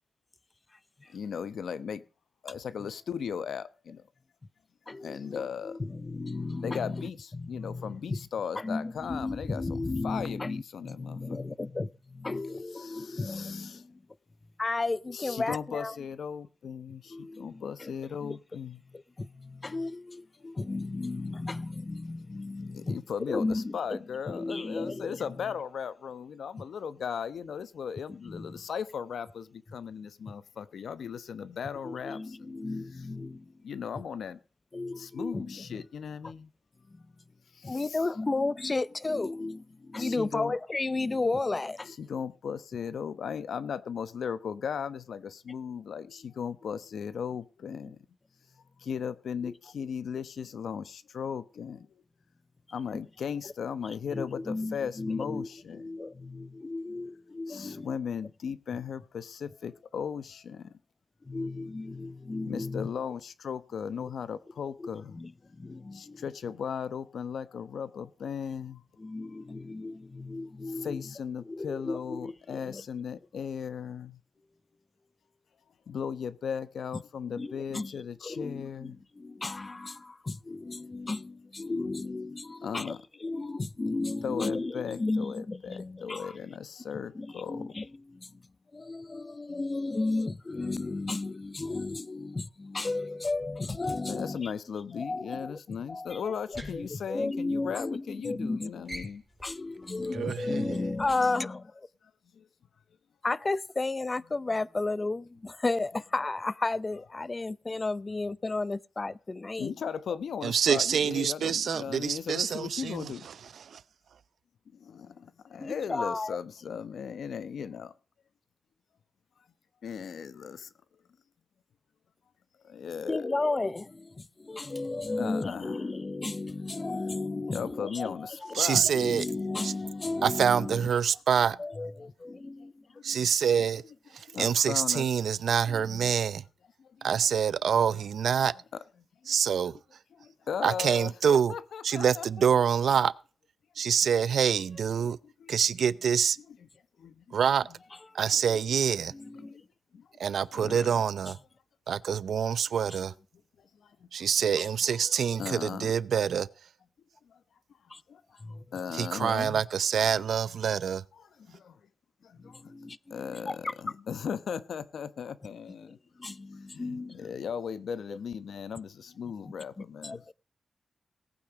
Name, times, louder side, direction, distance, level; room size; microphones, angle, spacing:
voice 1, 1.1-2.0 2.4-4.1 5.0-5.8 6.6-9.6 10.0-11.4 12.7-13.8 15.1-18.8 22.7-32.6 33.6-34.4 35.0-36.5 37.5-38.0 40.0-40.6 41.9-48.0 48.8-52.0 52.7-55.9 57.5-60.8 62.4-65.2 65.9-68.8 70.7-74.2 75.9-79.0 82.6-83.0 84.2-87.7 89.5-89.6 94.1-99.2 102.3-102.5 109.6-113.3 114.7-117.9 119.8-120.7 122.6-123.3 125.2-125.8 127.5-128.8 132.0-132.1 132.4-132.5 132.9-133.3 134.3-135.1 136.8-137.1 139.2-139.3 140.1-142.5 145.0-145.5 147.0-147.4 149.3-149.6 149.9-150.1 150.5-151.0 153.6-154.3 155.4-155.9 157.2-157.4 158.1-159.6 161.2-161.8 162.2-162.7 163.1-166.0 166.7-170.2, left 7 dB, 90° left, 1.0 m, -37 dB
voice 2, 4.9-8.2 8.5-14.0 14.6-16.0 17.1-17.9 18.2-18.4 18.9-23.0 23.3-24.0 24.3-25.2 28.2-28.6 31.8-33.5 34.7-35.6 36.2-36.3 37.6-41.9 49.4-49.5 54.1-57.9 61.2-62.9 64.0-64.1 64.8-66.2 69.0-71.1 71.5-72.8 76.9-77.0 77.4-78.0 78.2-82.9 83.2-86.4 87.1-88.4 88.7-94.5 94.9-95.6 95.9-98.9 99.4-101.9 103.2-109.7 115.6-116.4 123.1-130.9 131.6-133.2 135.7-136.1 149.1-149.5 154.6-154.7 155.3-155.4 157.9-158.0 158.4-158.6 162.4-163.7 166.2-167.3 168.1-168.2 169.4-170.3, left 3 dB, 25° left, 0.6 m, -34 dB
sound 1, 96.3-98.0 98.3-98.5 98.8-101.4, equal, 5° left, 5.5 m, -47 dB
voice 3, 100.1-100.9 110.4-113.8 128.5-129.3 129.6-129.7 130.2-131.6 133.0-133.8 134.1-136.4 137.0-138.5 139.3-139.8 140.6-141.6 141.8-143.1 143.8-145.2 145.5-146.4 147.3-147.7 148.1-149.1 150.2-151.4 151.9-153.1 154.1-156.5 158.9-161.0, right 7 dB, 85° right, 0.6 m, -26 dB
18.5 x 8.9 x 5.1 m
wide cardioid pair, 145°, 0 cm